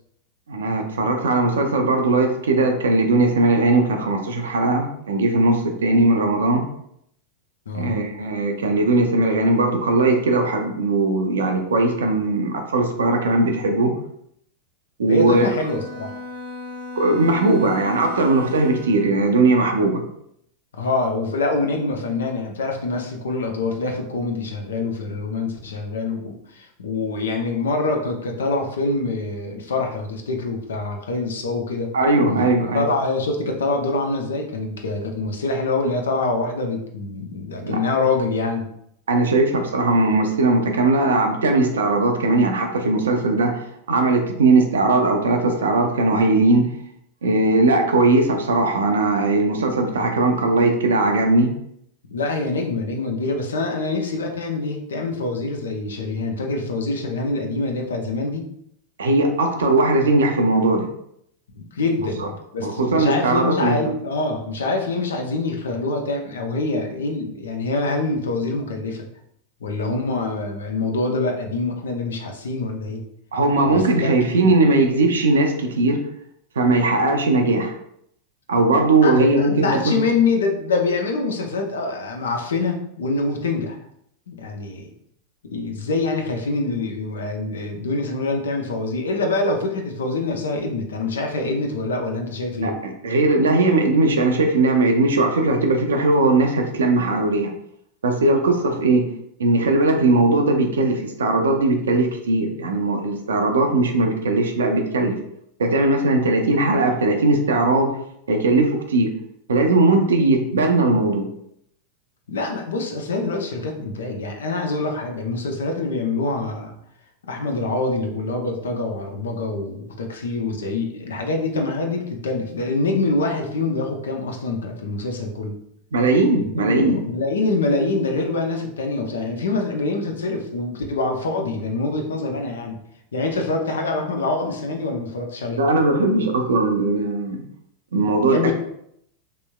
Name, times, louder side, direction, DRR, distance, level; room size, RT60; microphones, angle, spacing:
voice 1, 0.5-6.6 7.7-13.9 15.0-15.5 17.0-20.0 31.9-32.9 37.6-37.8 39.1-43.6 43.9-46.7 47.2-51.5 59.0-60.9 62.2-62.3 62.6-63.8 73.3-76.0 76.6-77.7 78.5-80.0 92.6-97.5 98.0-99.1 99.4-105.2 105.6-107.9 108.3-109.1 109.5-111.3 125.9-127.0 135.6-137.4 137.9-138.5, right 2 dB, 65° right, 4 dB, 0.5 m, -19 dB
voice 2, 15.1-16.1 20.7-31.9 32.2-32.4 32.7-38.7 52.1-58.4 61.6-69.0 69.6-73.0 73.7-74.5 79.0-83.8 84.3-84.9 85.4-92.7 112.3-116.7 117.3-125.5 126.4-132.8 133.1-135.6 138.3-138.5, left 3 dB, 65° left, 2 dB, 0.5 m, -25 dB
Bowed string instrument, 15.6-19.3, left 2 dB, 85° left, 1.4 m, -36 dB
3.3 x 2.9 x 2.2 m, 0.72 s
figure-of-eight pair, 90°, 0 cm